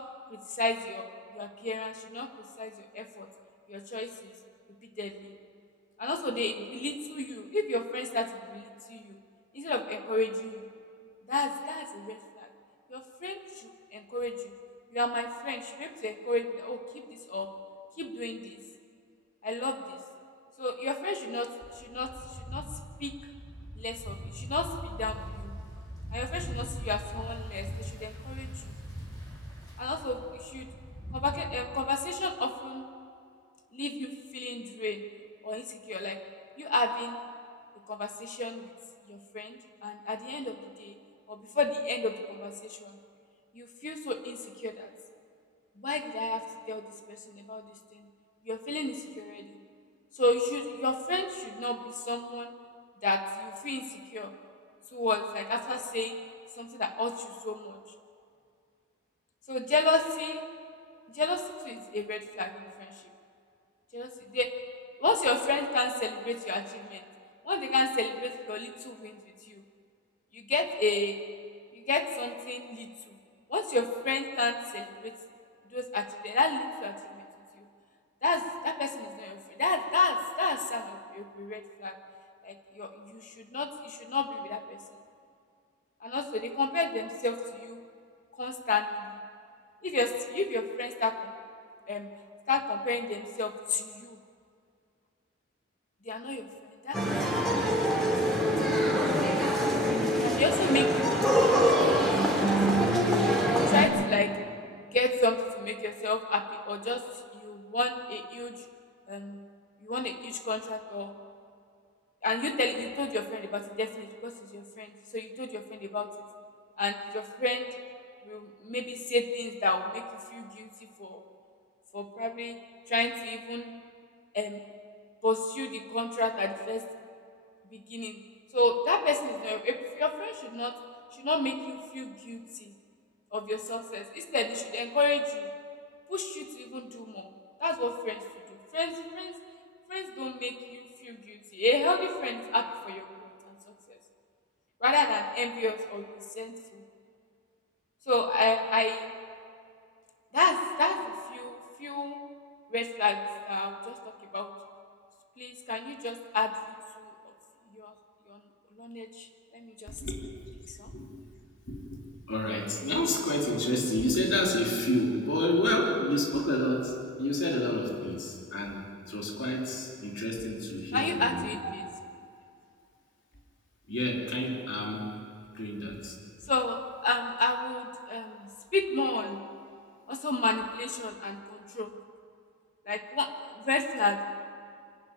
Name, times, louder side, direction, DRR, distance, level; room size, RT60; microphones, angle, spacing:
voice 1, 0.3-2.3 2.6-3.3 3.7-4.1 5.0-5.2 6.0-9.2 9.5-10.6 11.3-12.5 12.9-13.4 13.9-14.5 14.9-17.5 18.0-18.6 19.4-20.0 20.6-21.5 21.8-22.1 22.5-22.6 23.0-23.1 23.8-25.5 26.1-28.5 29.8-30.7 31.1-32.8 33.7-35.0 35.4-36.2 36.6-37.2 37.9-38.6 39.1-40.9 41.3-43.0 43.6-44.9 45.8-46.4 46.7-47.7 48.5-49.6 50.2-51.8 52.1-52.5 53.0-54.3 54.9-56.2 56.6-57.8 59.5-60.4 61.1-62.9 63.9-64.5 65.0-67.1 67.4-69.2 69.5-69.6 70.3-71.2 71.9-72.9 73.5-75.1 75.7-77.2 78.2-82.0 82.4-83.2 83.5-84.8 86.0-87.8 88.4-89.1 89.8-91.3 91.9-92.1 92.5-94.2 96.1-96.5 96.8-97.0 97.5-97.6 97.9-98.5 100.2-101.6 101.9-102.5 103.5-104.3 104.9-107.0 107.3-108.5 109.1-109.4 109.8-111.1 112.2-116.1 116.8-117.7 118.2-120.0 120.3-120.7 121.0-121.2 121.9-122.6 122.9-123.7 124.3-124.6 125.2-126.8 127.7-128.2 128.5-130.7 131.2-132.7 133.3-135.5 136.1-137.3 137.6-138.2 138.5-139.3 139.9-143.6 143.9-144.0 144.8-146.8 148.1-149.1 150.3-151.0 151.3-152.2 152.7-153.2 153.4-153.9 154.3-154.5 155.4-156.5 157.0-157.1 157.8-157.9 158.3-158.4 158.8-159.3 159.5-159.9 160.7-160.9 170.9-171.8 176.5-179.4 180.1-182.0 182.9-184.2, left 3 dB, 40° left, 6 dB, 1.3 m, -31 dB
sound 1, 21.6-31.4, equal, 20° left, 3.6 m, -41 dB
sound 2, 96.9-103.9, equal, ahead, 3.7 m, -25 dB
voice 2, 159.9-160.2 160.9-161.1 161.7-162.0 162.3-171.5 173.9-175.1 175.5-176.2, left 1 dB, 80° left, 0 dB, 3.5 m, -30 dB
25.5 x 11.5 x 9.9 m, 2.3 s
head